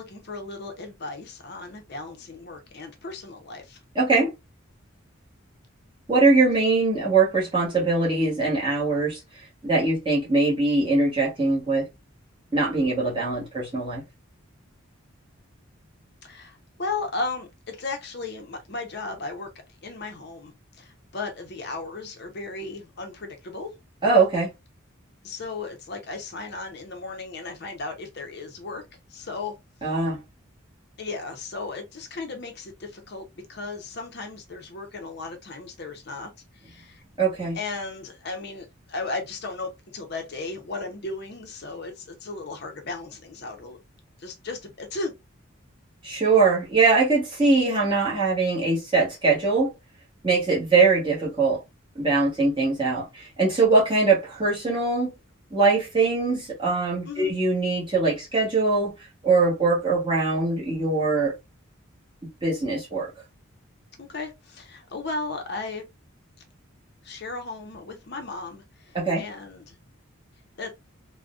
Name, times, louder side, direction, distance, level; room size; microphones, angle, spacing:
voice 1, 0.0-3.8 16.2-19.5 19.8-23.7 25.2-28.8 29.1-29.5 31.0-36.3 36.6-37.0 37.5-43.8 44.2-45.1 57.0-57.3 64.0-65.8 67.0-69.8 70.6-70.7, left 3 dB, 50° left, 0.6 m, -35 dB
voice 2, 3.9-4.3 6.1-9.2 9.6-11.9 12.5-14.0 24.0-24.5 29.8-30.2 37.2-37.6 46.0-49.7 50.2-51.6 51.9-55.1 55.5-58.9 59.2-61.3 62.2-63.1 68.9-69.2, right 3 dB, 25° right, 1.1 m, -22 dB
3.6 x 2.2 x 2.4 m
head